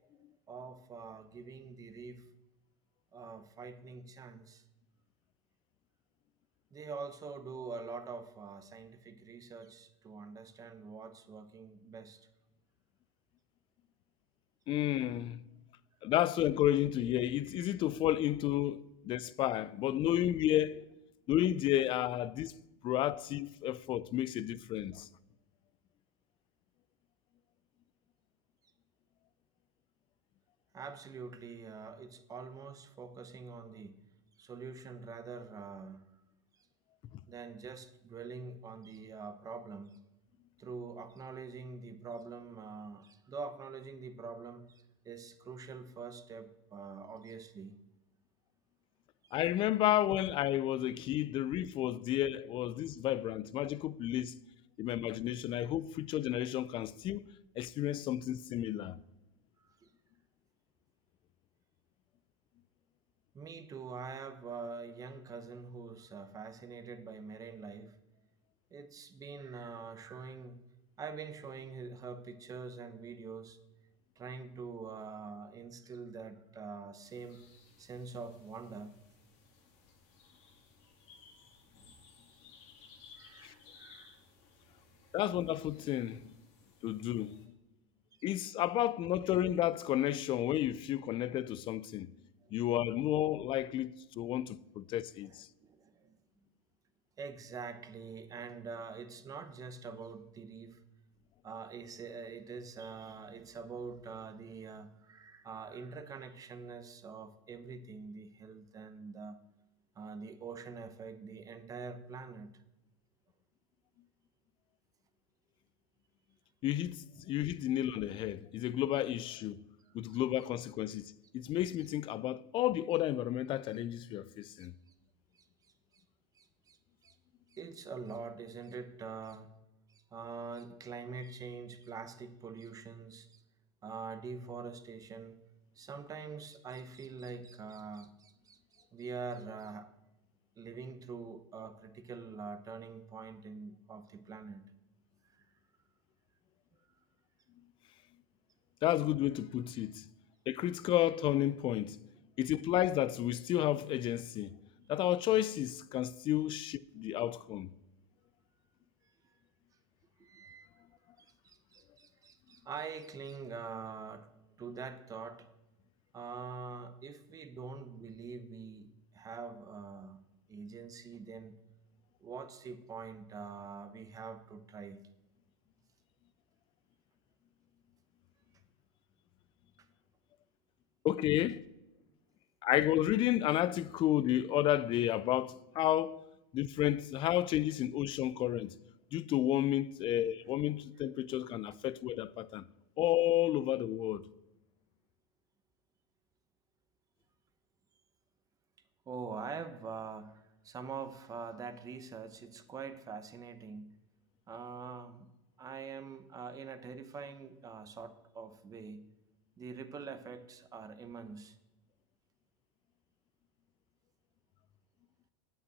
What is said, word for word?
of uh, giving the reef a fighting chance. They also do a lot of uh, scientific research to understand what's working best. Mm, that's so encouraging to hear. It's easy to fall into the spy, but knowing where, knowing there are this proactive effort makes a difference. Absolutely, uh, it's almost focusing on the solution rather uh, than just dwelling on the uh, problem. Through acknowledging the problem, uh, though acknowledging the problem is crucial first step, uh, obviously. I remember when I was a kid, the reef was there, was this vibrant, magical place in my imagination. I hope future generation can still experience something similar. Me too. I have a young cousin who's uh, fascinated by marine life. It's been uh, showing. I've been showing his, her pictures and videos, trying to uh, instill that uh, same sense of wonder. That's wonderful thing to do. It's about nurturing that connection. When you feel connected to something, you are more likely to want to protect it. Exactly, and uh, it's not just about the reef. Uh, it's, uh, it is. Uh, it's about uh, the uh, uh, interconnectionness of everything, the health and the, uh, the ocean effect, the entire planet. You hit you hit the nail on the head. It's a global issue with global consequences. It makes me think about all the other environmental challenges we are facing. It's a lot, isn't it? Uh, uh, climate change, plastic pollutions, uh, deforestation. Sometimes I feel like uh, we are uh, living through a critical uh, turning point in of the planet. That's a good way to put it. A critical turning point. It implies that we still have agency, that our choices can still shape the outcome. I cling uh, to that thought. Uh, if we don't believe we have uh, agency, then what's the point? Uh, we have to try. Okay, I was reading an article the other day about how different how changes in ocean currents due to warming uh, warming temperatures can affect weather pattern all over the world. Oh, I have uh, some of uh, that research. It's quite fascinating. Um I am uh, in a terrifying uh, sort of way. The ripple effects are immense.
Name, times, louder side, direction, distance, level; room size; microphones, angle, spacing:
voice 1, 0.5-2.3 3.1-4.6 6.7-12.3 30.7-34.0 34.4-36.0 37.3-40.0 40.6-47.8 49.2-49.4 59.6-59.9 63.3-68.0 68.7-70.6 71.0-73.6 74.2-77.4 77.8-79.0 83.2-84.2 92.4-92.5 95.2-96.2 97.2-100.8 101.4-109.4 110.0-112.6 119.8-120.2 124.6-124.7 125.3-125.4 125.9-126.0 126.3-127.2 127.5-129.5 129.9-133.4 133.8-135.4 135.8-139.9 140.6-144.6 145.3-145.4 160.2-160.8 161.2-164.3 164.6-165.5 166.1-170.2 170.5-171.5 172.2-175.0 179.8-179.9 199.1-204.0 204.5-205.3 205.6-209.1 209.6-211.6, right 5 dB, 25° right, 0.8 m, -45 dB
voice 2, 14.7-15.4 16.0-20.9 21.3-22.5 22.8-25.1 49.3-54.3 54.8-57.2 57.6-59.0 83.4-83.5 85.1-86.2 86.8-87.4 88.2-92.1 92.5-95.5 116.6-119.6 119.9-121.0 121.3-124.7 148.8-150.0 150.5-152.0 152.4-154.5 154.9-157.7 181.0-181.6 182.6-186.3 186.5-188.7 189.1-192.6 193.0-194.2, left 13 dB, 35° left, 0.4 m, -31 dB
sound 1, 77.0-87.5, left 5 dB, 55° left, 2.3 m, -61 dB
8.3 x 5.5 x 7.5 m
supercardioid pair, 125°, 14 cm